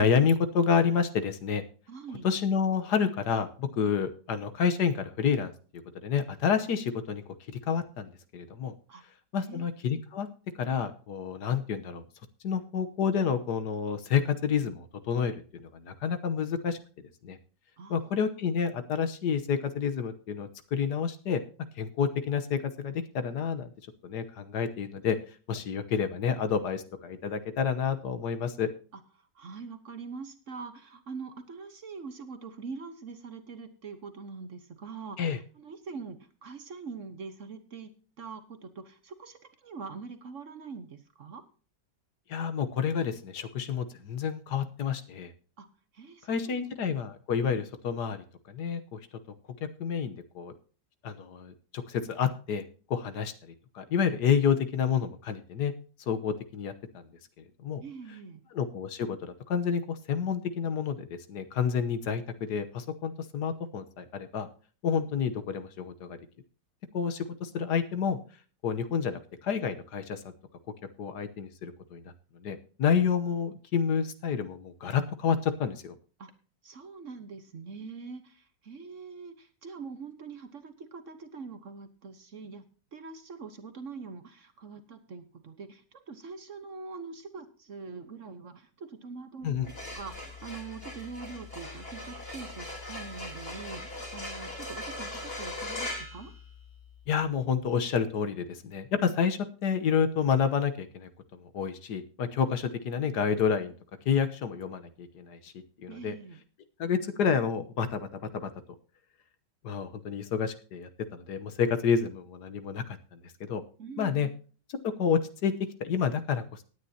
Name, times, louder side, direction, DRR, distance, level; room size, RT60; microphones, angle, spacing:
voice 1, 0.0-1.6 2.2-5.5 6.0-7.2 7.7-8.7 9.3-10.3 10.6-12.0 12.4-16.8 17.2-17.4 17.9-21.4 21.8-23.7 24.0-25.2 25.5-28.7 35.2-35.4 42.3-45.3 46.3-49.0 49.8-50.5 51.0-55.7 56.1-57.0 57.6-57.8 58.5-64.5 64.8-66.2 66.9-68.2 68.6-70.2 71.0-72.0 72.4-75.9 89.4-89.7 97.1-101.1 101.5-103.7 104.0-105.5 105.8-106.1 106.8-108.0 108.4-108.5 109.6-113.6 114.0-114.3 114.8-116.6, left 7 dB, 70° left, 10 dB, 1.5 m, -29 dB
voice 2, 1.9-2.3 8.9-9.0 9.4-9.7 17.8-18.1 29.2-41.4 45.6-45.7 45.9-46.6 57.8-58.4 76.2-76.3 76.6-82.6 82.9-89.5 89.9-96.3 105.9-106.4 113.8-114.3, right 4 dB, 50° right, 9 dB, 1.3 m, -43 dB
sound 1, 89.5-97.0, left 2 dB, 30° left, 3.9 m, -40 dB
18.0 x 9.7 x 2.8 m, 0.39 s
omnidirectional pair, 1.9 m